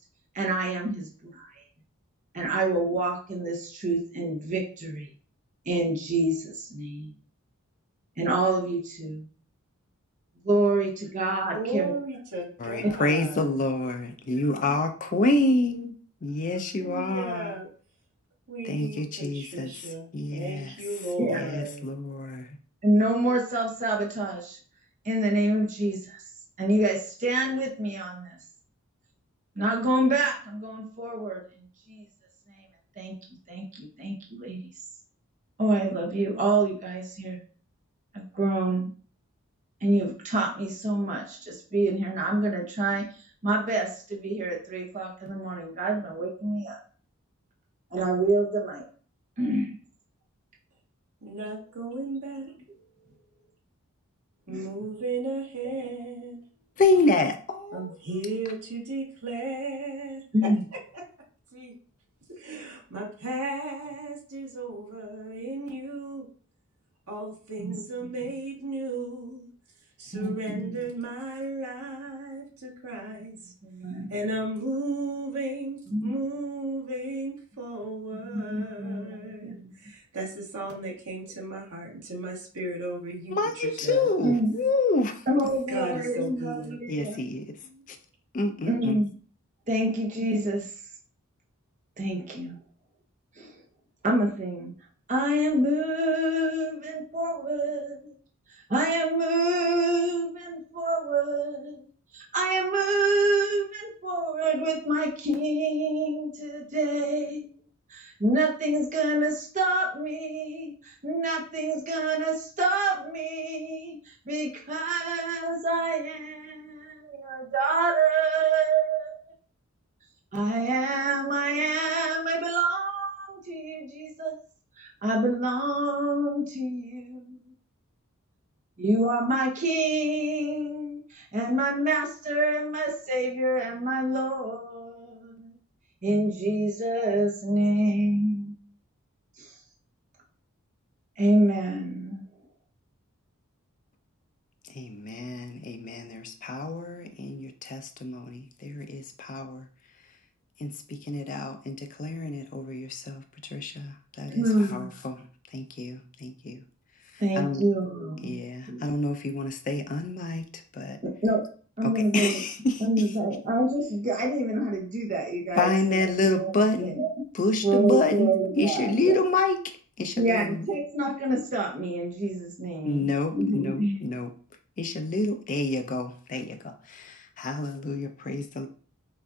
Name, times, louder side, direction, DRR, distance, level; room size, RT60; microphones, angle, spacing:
voice 1, 0.3-1.5 2.3-5.1 5.7-7.1 8.2-9.3 10.4-11.9 21.2-21.4 22.8-24.6 25.0-26.2 26.6-28.3 29.6-31.4 31.9-32.0 33.0-33.1 33.5-34.6 35.6-37.4 38.1-38.9 39.8-43.0 43.4-46.8 47.9-48.8 49.4-49.8 60.3-60.6 67.6-67.7 70.1-70.7 73.6-74.1 75.9-76.1 78.1-79.8 84.2-84.5 85.3-87.2 88.7-89.1 89.7-90.7 92.0-92.6 93.4-93.6 94.0-94.7 95.1-98.1 98.7-101.9 102.1-107.5 107.9-119.2 120.3-124.4 124.8-127.4 128.8-135.5 136.0-138.5 139.4-139.5 141.2-142.2 154.3-154.9 157.2-158.4 158.7-158.9 161.0-161.4 161.8-162.4 162.8-165.7 166.3-167.1 167.6-169.1 170.2-173.1 173.3-174.0, right 2 dB, 35° right, -1 dB, 0.8 m, -27 dB
voice 2, 11.4-13.5 16.8-17.7 18.5-21.9 51.2-52.5 53.0-53.1 54.5-56.4 57.7-60.5 60.9-61.0 61.5-61.7 62.3-66.3 67.1-69.5 70.0-73.5 74.1-84.1 85.7-86.8 87.6-87.8, right 2 dB, 85° right, -3 dB, 1.6 m, -35 dB
voice 3, 12.6-15.9 16.2-17.6 18.6-20.7 21.3-22.6 56.8-58.0 83.3-85.3 86.9-87.6 87.9-88.0 88.3-89.0 144.6-149.7 150.6-156.6 157.1-157.7 158.2-161.0 161.8-163.0 165.6-167.0 167.3-170.7 172.8-174.3 174.8-178.7, left 2 dB, 35° left, 8 dB, 0.4 m, -28 dB
5.7 x 2.5 x 2.6 m, 0.42 s
head